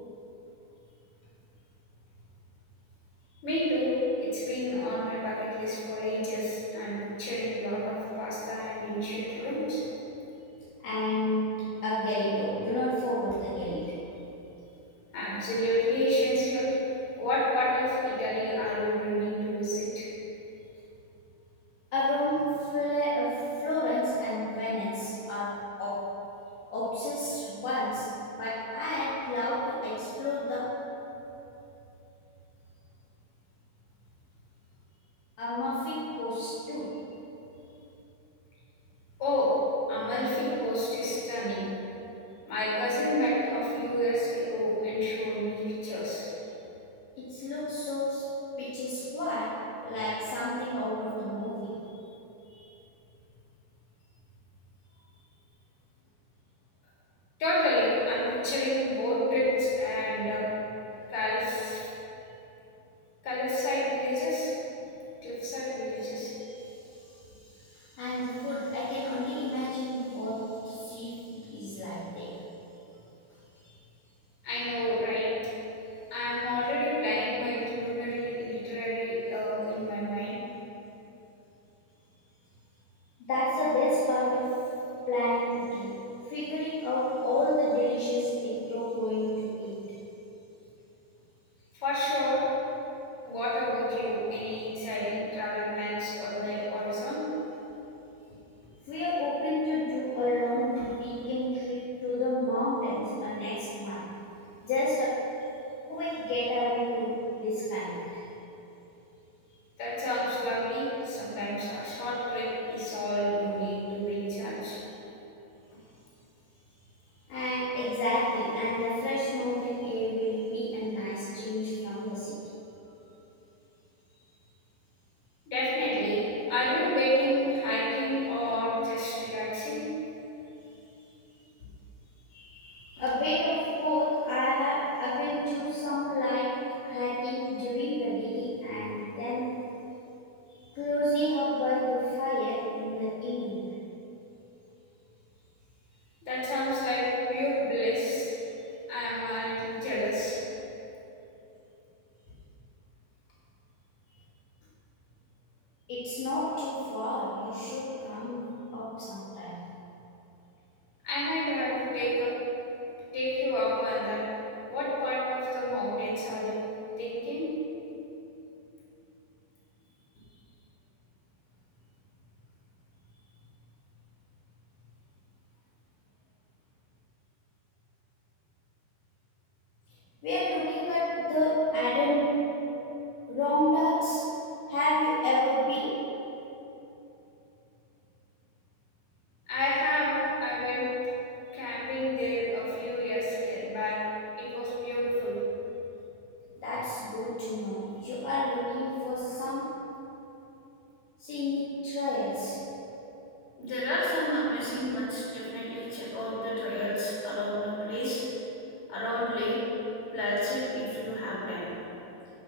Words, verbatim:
Me too. It's been on my bucket list for ages. I'm picturing lot of pasta and delicious fruits. And a gelato. Do not forget the gelato. Absolutely essential. What part of Italy are you dreaming to visit? Around Fle- uh, Florence and Venice are op- obsessed ones, but I'd love to explore the Amalfi Coast too. Oh, Amalfi Coast is stunning. My cousin went a few years ago and showed me pictures. It looks so picturesque, like something out of the movie. Totally, I'm picturing boat trips and uh, calf, cliffside villages. Cliffside villages. And the food, I can only imagine what the seafood is like there. I know, right? I'm already planning my culinary literary uh, in my mind. That's the best part of planning a trip, figuring out all the delicious things you're going to eat. For sure. What about you? Any exciting travel plans on the horizon? We are hoping to do a long weekend trip to the mountains uh, next month. Just a quick getaway to disconnect. That sounds lovely. Sometimes a short trip is all you need to recharge. And exactly, and the fresh mountain air will be a nice change from the city. Definitely. Are you waiting hiking or just relaxing? A bit of both. I, I will do some light hiking during the day and then closing up by the fire in the evening. That sounds like pure bliss. I'm a little jealous. It's not too far. You should come up sometime. I might have to take up take you up on that. What part of the mountains are you thinking? We are looking at the Adirondacks. Have you ever been? I have. I went camping there a few years ca- back. It was beautiful. That's good to know. You are looking for some scenic trails. There are some amazing ones. Definitely check out the trails around the place, around Lake Placid if you have time.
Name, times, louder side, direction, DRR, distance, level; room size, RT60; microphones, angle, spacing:
voice 1, 3.4-3.9 4.2-9.8 15.1-16.8 17.2-20.1 39.2-39.6 39.9-41.7 42.5-46.3 57.4-60.5 61.1-61.9 63.2-64.5 65.2-66.6 74.4-75.3 76.1-80.4 91.8-92.4 93.3-97.2 109.8-114.8 125.5-129.8 132.3-133.0 140.5-140.6 146.2-147.0 147.3-148.3 148.9-150.4 161.0-162.3 163.1-164.2 164.7-166.7 167.0-167.5 189.5-190.8 191.5-194.0 194.4-195.4 203.6-208.2 208.9-209.6 210.1-211.7, left 1 dB, 40° left, -6 dB, 4.4 m, -30 dB
voice 2, 10.8-14.1 21.9-26.2 26.7-30.9 35.4-37.1 47.2-51.8 67.1-67.2 67.7-72.4 83.3-84.8 85.1-86.0 86.2-89.8 98.9-104.1 104.6-105.4 105.9-108.2 117.3-122.4 133.0-139.6 140.7-143.8 155.9-159.7 180.2-182.6 183.3-184.3 184.7-186.1 196.6-199.9 201.2-202.6, left 1 dB, 65° left, -9 dB, 4.0 m, -30 dB
12.0 x 9.5 x 6.0 m, 3.0 s
omnidirectional pair, 5.9 m